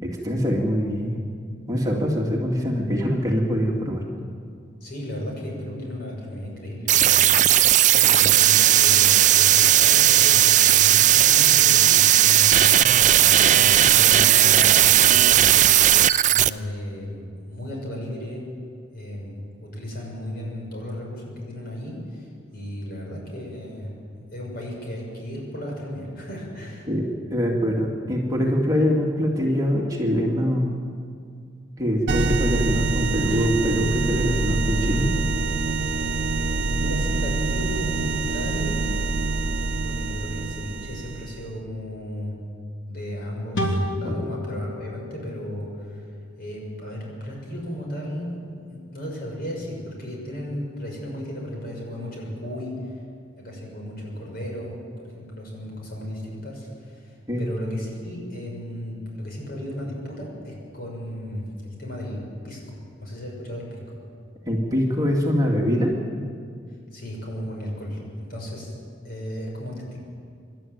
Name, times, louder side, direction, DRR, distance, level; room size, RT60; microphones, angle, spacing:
voice 1, 0.0-1.1 1.7-4.0 26.9-30.7 31.8-35.1 44.0-44.2 57.3-57.4 64.5-65.9, equal, 20° right, -1 dB, 2.2 m, -23 dB
voice 2, 4.8-7.7 7.9-15.7 16.3-18.5 18.9-23.9 24.3-26.9 35.9-36.1 36.7-38.9 39.7-42.4 42.9-46.0 46.4-48.4 48.7-53.0 53.4-64.0 66.9-68.7 69.0-70.0, equal, 55° left, -1 dB, 6.6 m, -35 dB
sound 1, 6.9-16.5, right 12 dB, 40° right, 0.4 m, -16 dB
sound 2, 32.1-41.5, right 3 dB, 60° right, 1.0 m, -25 dB
sound 3, 43.5-46.9, left 1 dB, 85° left, 3.4 m, -31 dB
25.5 x 12.0 x 9.3 m, 2.2 s
head